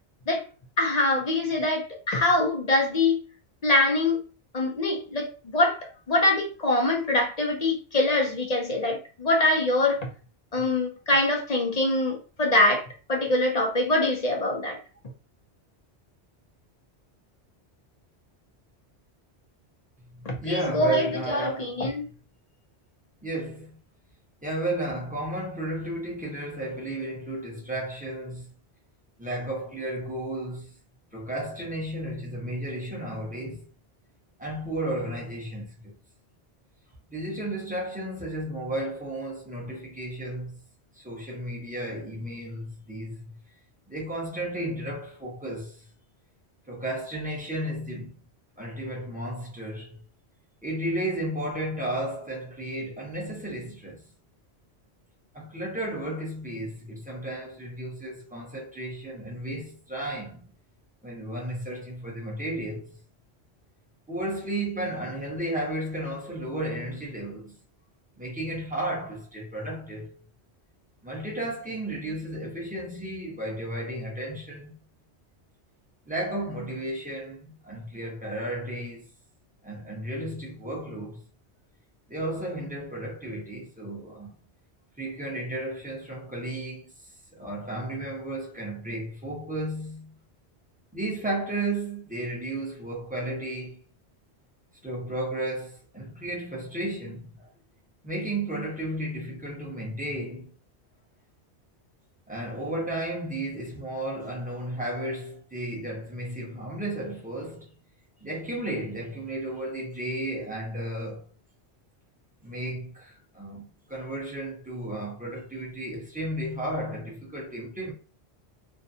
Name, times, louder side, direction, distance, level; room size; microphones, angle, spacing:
voice 1, 0.8-3.2 3.6-4.2 4.5-10.0 10.5-14.8 20.3-22.1, left 2 dB, 50° left, 0.5 m, -24 dB
voice 2, 20.2-21.7 23.2-23.8 24.4-28.5 29.2-30.7 31.1-33.7 34.4-35.9 37.1-40.6 40.9-43.4 43.9-45.9 46.7-48.1 48.6-50.0 50.6-54.1 55.3-60.4 61.0-63.0 64.1-67.6 68.2-70.2 71.0-74.8 76.1-79.1 79.6-81.2 82.1-84.3 85.0-86.9 87.3-90.1 90.9-93.8 94.8-97.5 98.0-100.5 102.3-107.7 108.2-111.3 112.4-117.9, right 1 dB, 10° right, 0.8 m, -33 dB
2.5 x 2.2 x 2.6 m
omnidirectional pair, 1.1 m